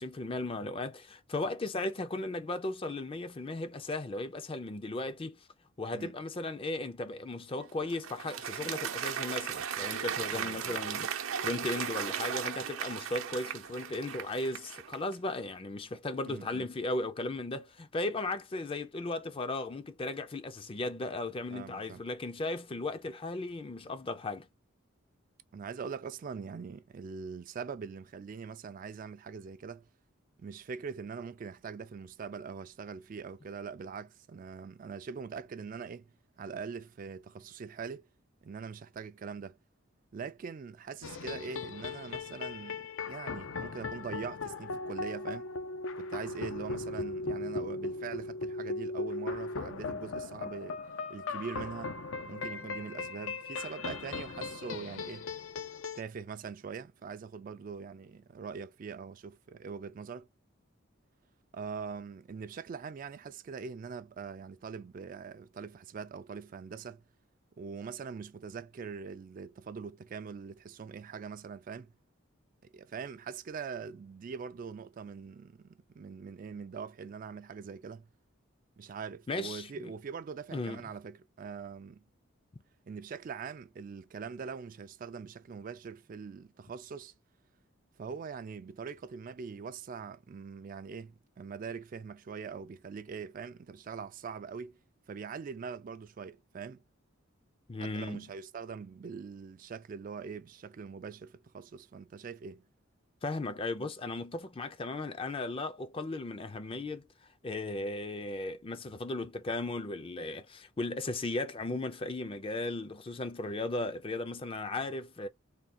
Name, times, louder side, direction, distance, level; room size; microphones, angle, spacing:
voice 1, 0.0-5.4 5.8-11.1 11.4-24.5 79.3-79.9 80.5-80.8 97.7-98.3 103.2-107.0 107.4-115.3, left 2 dB, 25° left, 0.4 m, -36 dB
Applause, 7.5-15.1, right 8 dB, 80° right, 0.7 m, -36 dB
voice 2, 10.3-10.8 16.3-16.7 21.5-22.0 25.5-29.9 30.4-36.1 36.4-38.1 38.4-39.6 40.1-45.5 45.9-50.8 51.1-52.0 52.3-55.3 56.0-60.3 61.5-67.0 67.6-71.9 72.6-78.1 78.8-82.0 82.9-87.1 88.0-94.8 95.1-96.8 97.8-102.6, right 5 dB, 40° right, 0.3 m, -42 dB
time night mares lead, 41.0-56.0, left 3 dB, 75° left, 0.6 m, -38 dB
3.5 x 2.3 x 4.1 m
head